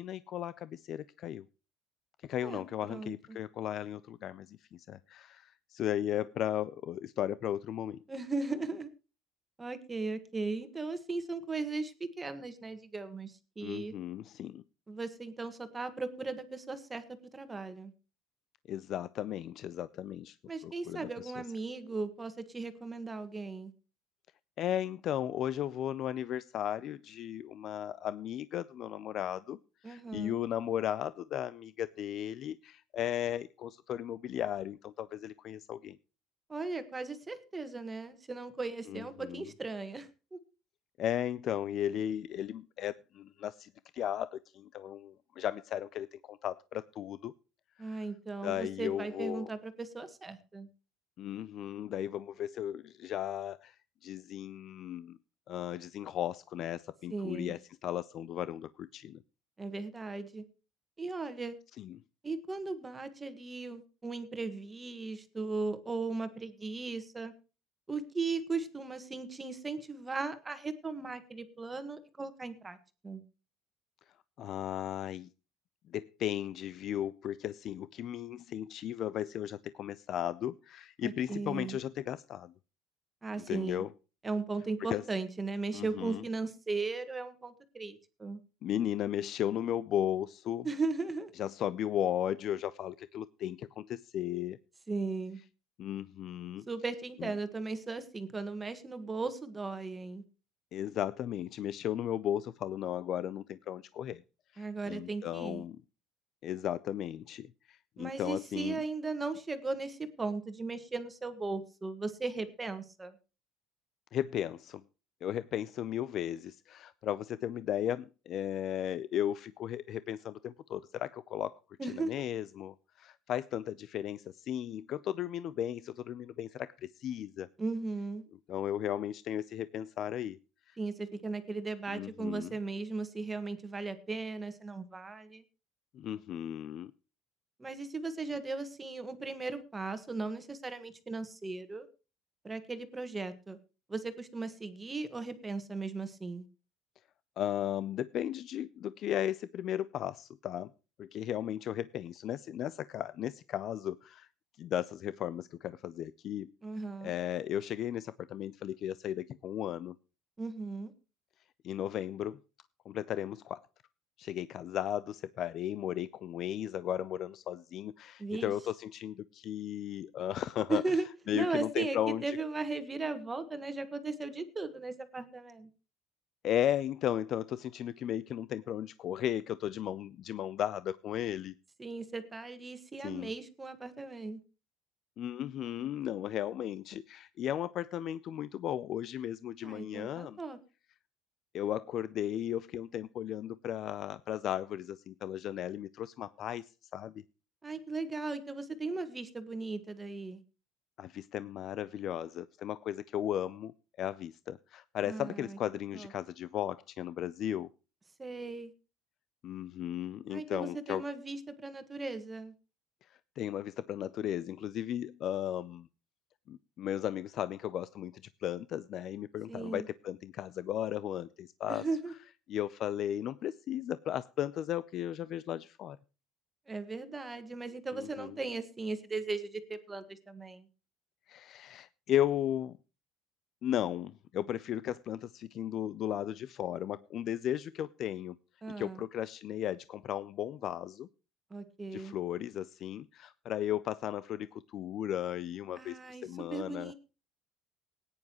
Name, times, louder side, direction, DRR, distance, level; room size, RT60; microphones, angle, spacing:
voice 1, 0.0-1.4 2.2-8.0 13.6-14.6 18.7-20.4 20.6-21.4 24.6-29.6 29.8-36.0 38.9-39.4 41.0-47.3 47.8-48.0 48.4-49.5 51.2-53.8 54.0-55.2 55.5-59.2 61.8-62.0 74.4-75.3 75.9-82.5 83.4-83.9 84.8-85.0 85.7-86.2 88.6-90.7 91.3-94.6 95.8-96.7 97.2-97.3 100.7-104.2 104.5-105.8 106.4-108.8 114.1-114.8 115.2-121.5 122.0-127.5 128.5-130.4 130.7-130.8 131.9-132.5 135.9-136.9 147.4-150.7 151.0-154.3 154.6-156.5 157.0-160.0 161.6-162.4 162.9-163.6 164.2-170.8 171.3-172.4 176.4-181.5 183.0-183.3 185.2-190.4 191.5-197.2 201.0-207.7 209.4-211.1 213.4-215.9 216.5-221.8 222.5-226.0 227.9-228.4 231.3-232.8 233.6-238.4 238.8-241.1 241.9-246.9, left 11 dB, 50° left, 16 dB, 0.5 m, -35 dB
voice 2, 2.4-3.4 8.1-8.9 9.6-13.9 14.9-17.9 20.5-23.7 29.8-30.4 36.5-40.4 47.8-50.7 57.1-57.5 59.6-60.4 61.0-61.5 62.2-67.3 67.9-72.8 73.0-73.2 81.0-81.8 83.2-83.8 84.2-88.4 90.6-91.3 94.9-95.4 96.7-100.2 104.6-105.6 108.0-113.2 121.8-122.3 127.6-128.2 130.8-135.4 137.6-141.9 142.4-143.6 143.9-146.4 156.6-157.1 160.4-160.9 168.2-168.5 170.7-171.1 171.3-175.7 181.8-184.4 189.6-190.6 197.6-200.4 205.0-205.6 205.9-206.1 208.2-208.7 210.3-212.5 219.5-219.9 221.7-222.1 226.7-230.7 238.6-239.0 241.5-242.1 245.8-246.2 246.5-246.9, right 3 dB, 15° right, 10 dB, 1.6 m, -37 dB
19.0 x 9.8 x 3.0 m, 0.31 s
cardioid pair, 140°, 0 cm